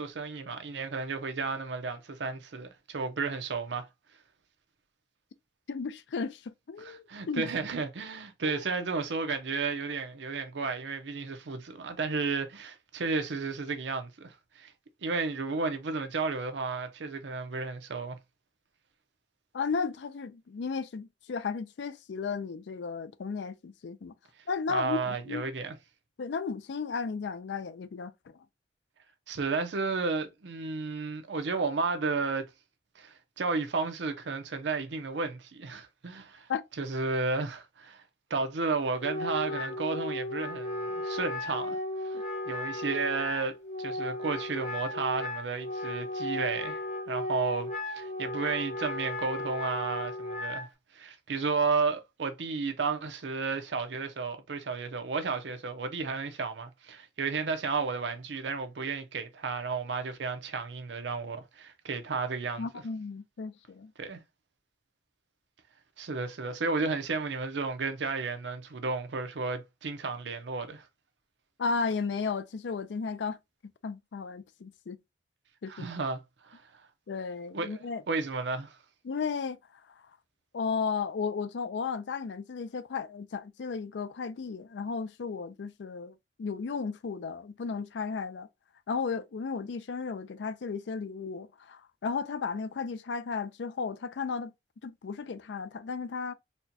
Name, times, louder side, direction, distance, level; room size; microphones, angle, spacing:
voice 1, 0.0-3.9 6.8-14.7 15.0-18.2 24.7-25.8 29.3-32.5 33.0-36.5 36.8-38.0 38.3-41.8 42.0-46.8 47.1-50.7 50.9-62.6 64.0-64.2 66.0-70.8 75.7-76.6 77.5-78.8, right 4 dB, 80° right, 0.6 m, -33 dB
voice 2, 5.7-7.5 8.5-8.6 19.5-24.1 24.5-25.4 26.2-28.1 36.5-36.6 62.6-63.9 71.6-73.4 73.8-75.0 75.6-75.9 77.1-78.0 79.0-79.6 80.5-86.1 86.4-88.5 88.9-94.5 94.8-96.3, left 5 dB, 75° left, 0.4 m, -34 dB
Wind instrument woodwind instrument, 39.0-50.7, left 1 dB, 40° left, 1.0 m, -35 dB
4.2 x 2.2 x 2.7 m
head